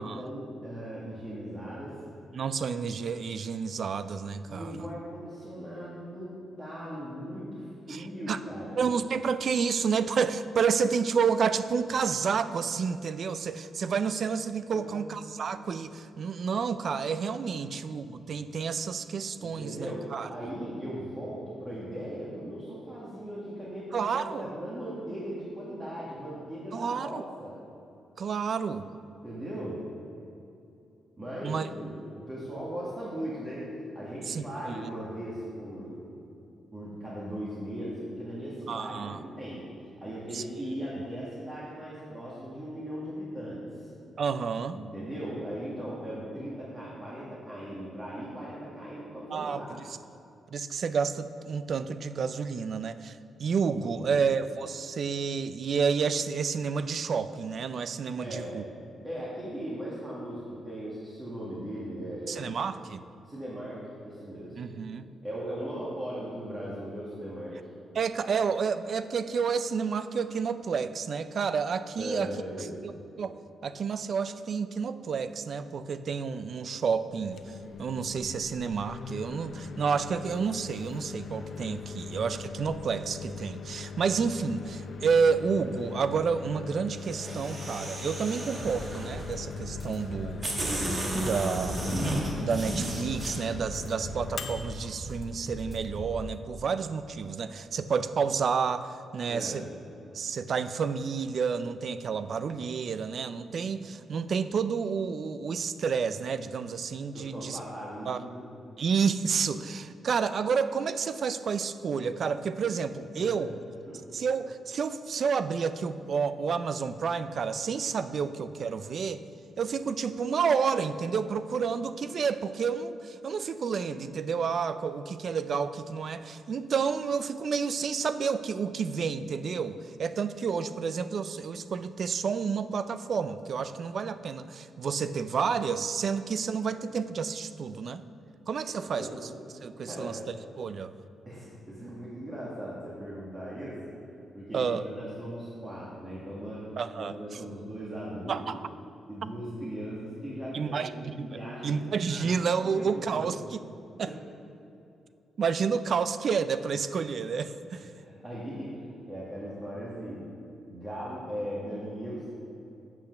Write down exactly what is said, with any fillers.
Ah, não eh, higienizadas não são higie- higienizadas, né, e o cara? ar-condicionado tá muito frio, Eu cara. não sei pra que isso, né? Parece que você tem que colocar tipo um casaco, assim, entendeu? Você, você vai no cinema, você tem que colocar um casaco e. N- Não, cara, é realmente, Hugo, tem, tem essas questões, né, Entendeu? cara? Aí eu volto para a ideia do meu sofazinho aqui com a minha pipoca Claro, na manteiga de qualidade, manteiga da claro, roça, claro. entendeu? Mas Mas, o, o pessoal gosta muito, né? A gente sim. vai uma vez por, por cada dois meses, porque na minha cidade não Ah, tem. Aí eu tenho que ir até a cidade mais próxima de um milhão de habitantes. aham. Entendeu? Aí então, é trinta K, quarenta km para ir, quarenta km para Ah, por voltar. isso, por isso que você gasta um tanto de gasolina, né? E Hugo, é, Isso. você. E aí é, ci- é cinema de shopping, né? Não é cinema de rua. É, é aquele mais famoso que tem, eu esqueci o nome dele, é Cinemark? Cinemark, esse mesmo. Uhum. É, o- é um monopólio aqui no Brasil, né, o Cinemark. É, ca- é, é, é porque aqui ou é Cinemark ou é Kinoplex, né? Cara, aqui, aqui, É, aqui em Maceió acho que tem Kinoplex, né? Porque tem um, um shopping, eu não sei se é Cinemark, eu não, não, acho que é, eu não sei, eu não sei qual que tem aqui. Eu acho que é Kinoplex que tem. Mas enfim, é, Hugo, agora uma grande questão, cara, eu também concordo, né? Dessa questão do da, da Netflix, né, das, das plataformas de streaming serem melhor, né, por vários motivos, né? Você pode pausar, né? Você é, você tá em família, não tem aquela barulheira, né? Não tem, não tem todo o o estresse, né? Digamos assim, do de, de sofá barulho. isso. Cara, agora como é que você faz com a escolha, cara? Porque, por exemplo, eu se eu, se eu, se eu abrir aqui o, o, o Amazon Prime, cara, sem saber o que eu quero ver, eu fico tipo uma hora, entendeu? Procurando o que ver, porque eu não, eu não fico lendo, entendeu? Ah, o que, que é legal, o que, que não é. Então eu fico meio sem saber o que, o que vem, entendeu? É tanto que hoje, por exemplo, eu, eu escolho ter só uma plataforma, porque eu acho que não vale a pena você ter várias, sendo que você não vai ter tempo de assistir tudo, né? Como é que você faz com esse, com esse lance da Cara, escolha? isso é muito engraçado você perguntar isso, porque agora Ah, nós somos quatro, né? Então nós, nós, aham. nós somos dois adultos e duas crianças que já querem, Imagina, que acham que já imagina o, o caos que, imagina o caos que é, né, para escolher, né? aí é aquela história assim, galo, é, galinha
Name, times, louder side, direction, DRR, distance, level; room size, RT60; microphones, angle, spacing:
voice 1, 0.0-2.0 4.5-8.8 14.7-15.1 17.6-17.7 19.4-27.5 29.2-29.8 31.2-33.7 33.9-36.1 36.7-39.6 40.0-43.9 44.7-49.8 53.9-54.2 58.2-58.6 59.0-62.5 63.2-64.6 65.2-67.7 72.0-72.8 99.3-99.6 107.1-108.5 113.2-113.5 113.9-114.0 138.7-139.2 139.8-140.2 141.2-143.8 144.3-148.4 149.1-150.9 151.3-151.8 152.1-152.3 152.6-153.3 154.1-154.2 158.0-160.3 160.7-162.3, equal, 20° right, -7 dB, 1.8 m, -38 dB
voice 2, 2.3-4.7 7.9-8.4 8.8-20.3 23.9-24.5 26.7-27.2 28.2-28.9 31.4-31.7 34.3-34.4 38.7-39.2 40.3-40.4 44.2-44.8 49.3-49.8 50.5-58.6 62.3-63.0 64.6-65.1 67.9-72.3 72.8-72.9 73.2-73.4 73.6-90.5 91.1-91.8 92.4-99.7 100.1-107.6 108.1-108.2 108.8-113.5 114.1-119.2 119.6-138.0 138.5-139.1 139.6-140.2 140.6-140.9 144.5-144.8 146.8-147.4 148.3-148.6 150.5-151.4 151.6-153.4 154.0-154.1 155.4-157.9, right 6 dB, 55° right, 13 dB, 0.4 m, -30 dB
Microwave oven, 77.1-96.0, left 6 dB, 60° left, 0.6 m, -41 dB
sound 1, 87.0-89.3 90.0-90.1 90.4-93.3, right 1 dB, 35° right, 1.6 m, -33 dB
sound 2, 88.6-96.3, left 1 dB, ahead, 1.3 m, -40 dB
8.4 x 5.8 x 6.5 m, 2.6 s
cardioid pair, 110°, 0 cm